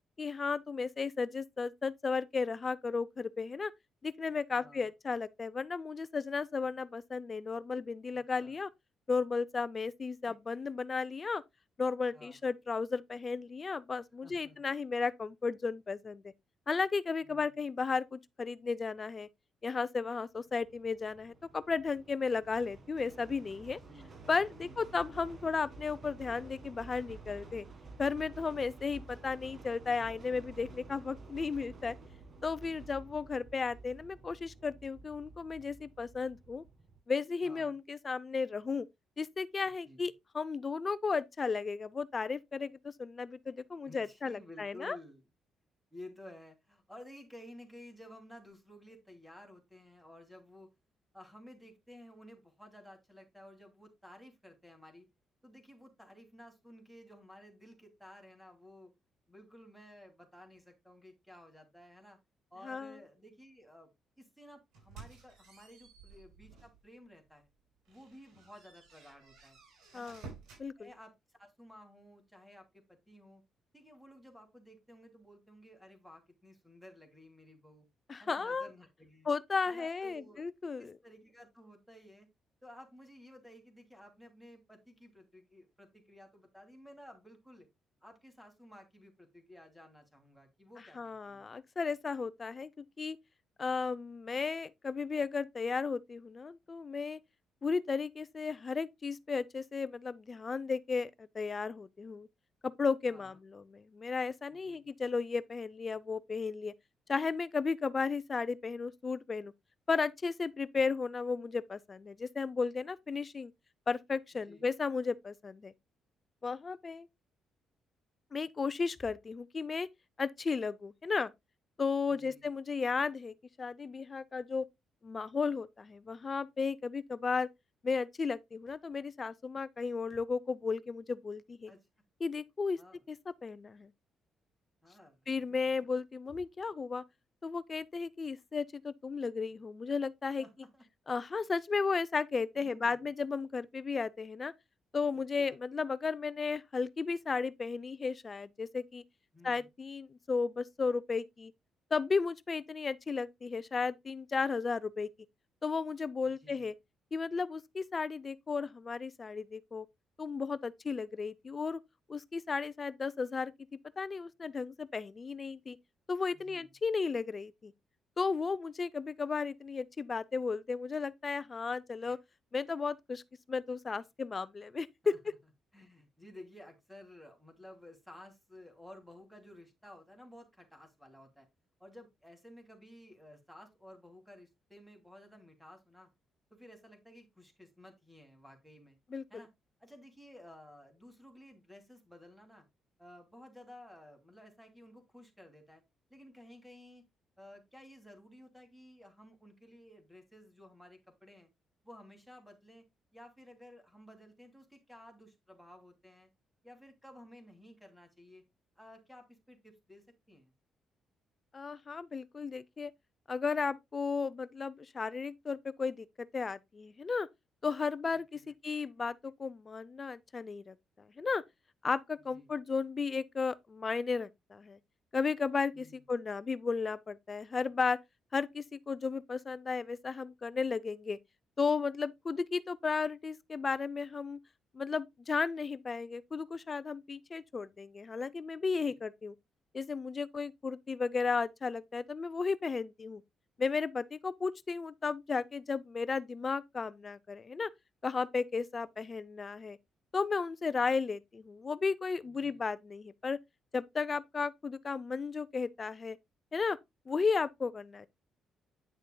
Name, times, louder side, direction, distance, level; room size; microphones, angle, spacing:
voice 1, 0.2-3.7 4.0-8.7 9.1-11.4 11.8-16.3 16.7-19.3 19.6-23.8 24.3-27.7 28.0-31.9 32.4-36.6 37.1-38.9 39.2-45.0 62.6-63.0 69.9-70.2 70.6-70.9 78.1-78.7 79.3-81.0 90.9-93.2 93.6-97.2 97.6-102.3 102.6-106.7 107.1-109.5 109.9-113.5 113.9-115.7 116.4-117.1 118.3-119.9 120.2-121.3 121.8-124.7 125.0-127.5 127.8-131.7 132.2-132.8 133.1-133.9 135.3-137.0 137.4-140.4 141.1-144.5 144.9-149.0 149.4-151.5 151.9-155.1 155.6-156.7 157.1-159.9 160.2-161.8 162.1-165.8 166.1-167.7 168.2-172.2 172.5-173.2 173.5-175.2 189.1-189.2 211.5-212.9 213.3-217.3 217.6-221.4 221.8-224.8 225.1-228.0 228.3-231.2 231.6-234.4 234.7-239.3 239.7-243.2 243.6-247.7 248.0-249.8 250.1-253.4 253.7-256.2 256.5-256.8 257.1-258.1, left 5 dB, 35° left, 0.4 m, -34 dB
voice 2, 4.5-4.9 8.1-8.6 12.1-12.4 14.2-14.6 17.2-17.5 23.7-24.1 24.6-24.8 37.4-37.8 39.9-40.1 43.8-45.3 45.9-50.7 51.1-55.1 55.4-58.9 59.3-62.2 62.5-63.9 64.2-67.5 67.9-69.6 69.9-70.2 70.8-73.4 73.7-77.9 78.2-79.3 79.7-80.4 80.8-82.3 82.6-87.7 88.0-91.5 103.1-103.4 104.5-104.9 114.4-114.7 122.1-122.5 131.7-131.9 132.8-133.0 134.8-135.2 135.5-135.6 140.4-140.8 142.6-143.1 145.1-145.6 149.3-149.7 156.2-156.7 166.3-166.7 175.0-175.4 175.7-181.5 181.8-186.1 186.5-189.0 189.3-189.5 189.8-192.7 193.0-195.8 196.1-197.1 197.4-201.5 201.8-202.9 203.1-206.3 206.6-208.5 208.8-210.5 218.1-218.5 222.3-222.5 225.7-226.0 238.7-238.8 252.2-252.6, left 1 dB, ahead, 2.7 m, -55 dB
sound 1, 20.5-37.0, right 3 dB, 45° right, 1.7 m, -52 dB
sound 2, 64.7-66.8 67.3-67.4 67.9-70.7, right 4 dB, 90° right, 5.3 m, -53 dB
9.6 x 6.4 x 2.2 m
cardioid pair, 90°, 0 cm